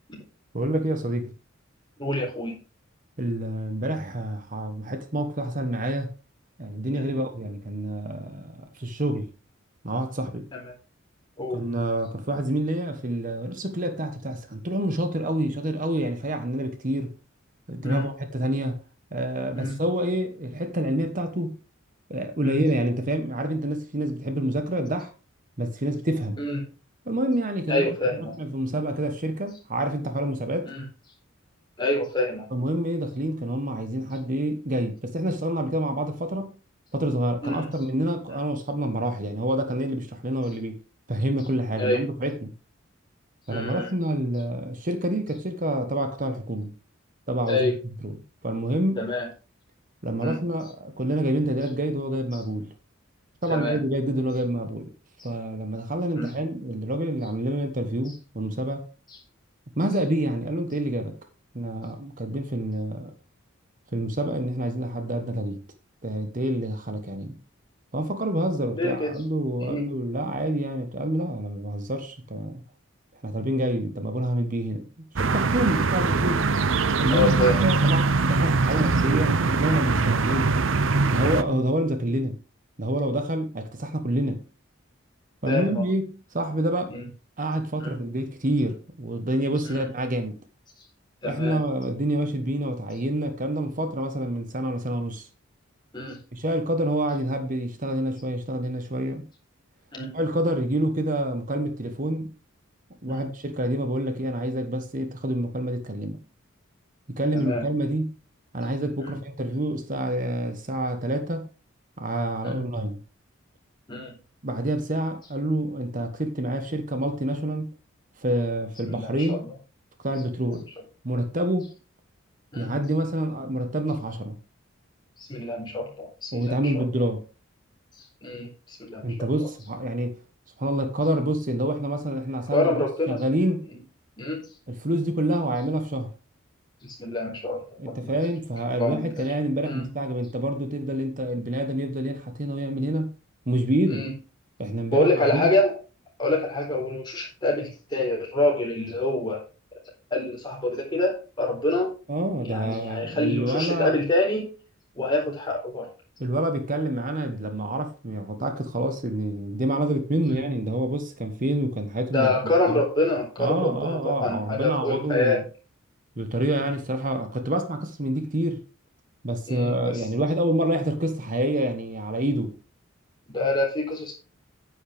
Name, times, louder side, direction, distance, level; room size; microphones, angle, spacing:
voice 1, 0.5-1.3 3.2-6.1 6.6-9.3 9.8-10.5 11.5-17.1 17.7-18.8 19.1-21.6 22.1-25.1 25.6-26.4 27.1-30.7 32.5-36.6 36.9-40.8 41.1-42.5 43.5-46.7 47.3-47.7 48.0-48.2 48.4-49.1 50.0-52.7 53.4-54.9 55.2-58.8 59.8-61.1 61.5-63.1 63.9-65.6 66.0-67.4 67.9-72.6 73.2-76.5 77.0-80.5 81.1-82.4 82.8-84.4 85.4-87.0 87.4-90.4 91.2-95.3 96.3-99.3 100.1-102.3 103.0-106.2 107.1-108.1 108.5-111.5 112.0-113.0 114.4-117.7 118.2-119.5 120.0-120.7 121.0-121.7 122.5-124.4 126.3-127.2 129.0-130.2 130.6-133.7 134.7-136.1 137.8-143.1 143.5-144.0 144.6-145.5 152.1-153.9 156.2-162.8 163.4-165.4 166.2-168.6 169.2-172.6, right 1 dB, 40° right, 1.3 m, -27 dB
voice 2, 2.0-2.5 6.9-7.1 11.4-11.6 17.8-18.1 19.5-19.7 22.4-22.6 26.4-26.6 27.7-28.4 30.6-30.8 31.8-32.5 37.4-37.7 41.8-42.0 43.5-43.9 47.5-47.7 49.0-49.3 50.2-50.4 53.5-53.8 56.2-56.3 68.7-69.1 69.6-69.8 77.1-77.6 81.5-81.6 85.5-85.8 86.9-87.0 87.8-87.9 89.6-89.8 91.2-91.6 95.9-96.2 99.9-100.2 103.0-103.2 107.3-107.6 109.0-109.2 112.4-112.6 113.9-114.2 118.9-119.4 122.5-122.7 125.2-126.8 128.2-129.1 132.5-133.2 134.2-134.4 136.8-138.0 138.7-139.1 139.6-139.8 143.9-144.1 144.9-145.7 146.2-149.4 150.1-151.9 152.5-154.4 155.0-155.9 160.3-160.4 162.1-165.4 166.7-166.8 169.5-169.7 173.3-174.1, left 2 dB, 20° left, 4.2 m, -26 dB
sound 1, 75.1-81.4, right 4 dB, 65° right, 0.7 m, -22 dB
9.8 x 9.8 x 3.5 m
head